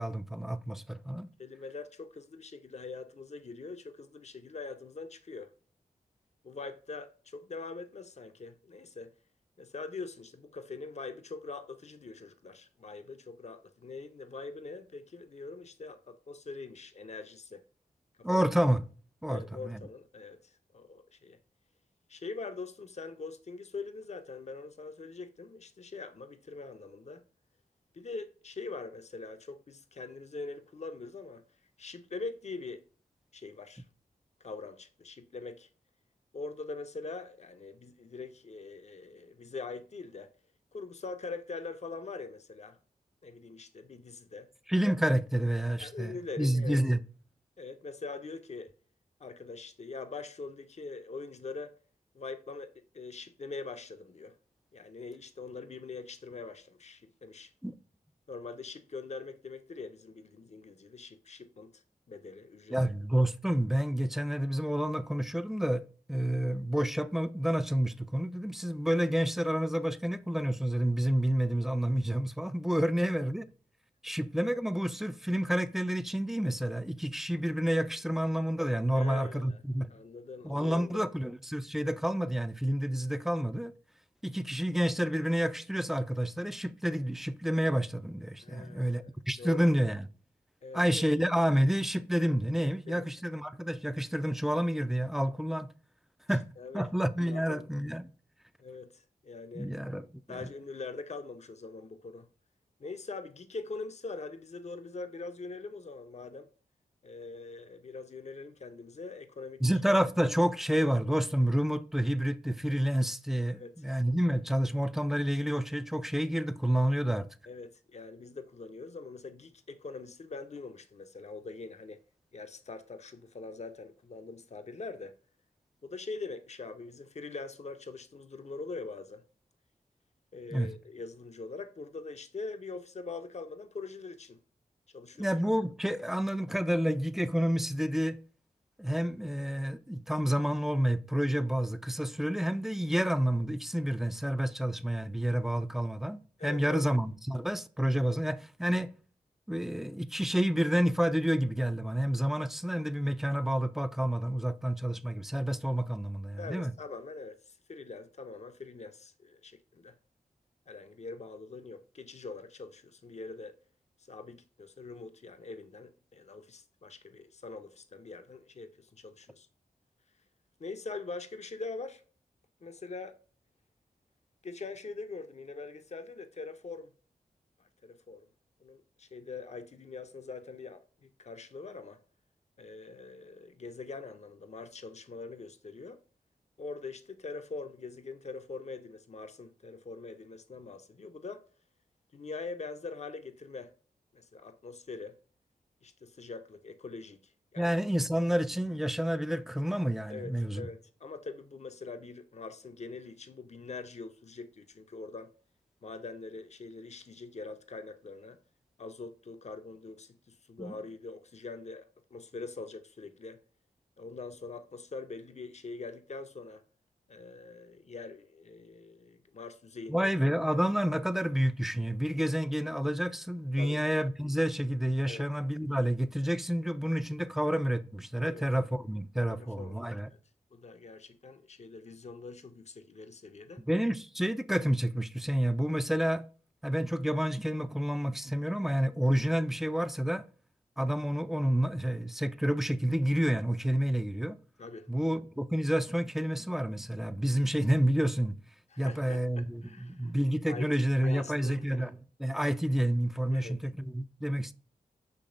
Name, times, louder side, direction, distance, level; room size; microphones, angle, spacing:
voice 1, 0.0-1.3 18.2-18.8 19.2-19.8 44.7-47.0 57.6-57.7 62.7-73.4 74.0-79.9 80.4-83.7 84.2-90.1 90.7-95.7 96.3-96.4 96.7-98.1 99.5-100.4 109.6-117.3 130.5-130.7 135.2-138.2 138.8-148.9 149.5-156.7 197.6-200.7 210.6-210.7 219.9-230.1 233.7-236.2 236.6-240.3 240.8-244.4 244.9-248.3 248.8-251.9 252.2-254.5, equal, ahead, 0.4 m, -29 dB
voice 2, 1.4-5.5 6.4-9.1 9.6-17.6 18.2-18.4 19.3-21.4 22.1-27.2 27.9-31.4 31.8-32.8 33.3-33.8 34.4-35.7 36.3-40.3 40.7-42.8 43.2-44.5 45.8-46.8 47.6-48.7 49.2-51.7 52.1-54.4 54.7-57.5 58.3-62.8 72.8-72.9 78.9-79.6 79.9-81.0 88.4-89.0 89.4-89.6 90.6-90.8 92.9-93.1 96.3-96.9 97.3-97.7 98.6-99.7 100.3-102.3 102.8-106.5 107.0-109.7 113.5-113.7 117.5-122.0 122.3-125.1 125.8-129.2 130.3-134.4 134.9-135.3 146.4-146.8 156.4-160.0 160.7-163.6 164.1-169.5 170.6-172.0 172.6-173.2 174.4-176.9 177.8-178.3 178.6-182.0 182.6-186.0 186.6-191.4 192.1-193.7 194.1-195.2 195.8-197.7 200.1-205.3 205.8-208.4 208.8-213.4 214.0-216.6 217.1-220.1 223.6-223.8 225.1-225.3 228.2-228.4 229.3-229.9 230.5-233.6 244.6-244.9 248.7-249.3 249.6-250.1 250.5-251.9 253.3-253.6, left 4 dB, 45° left, 0.6 m, -43 dB
6.7 x 3.1 x 2.5 m
cardioid pair, 50°, 16 cm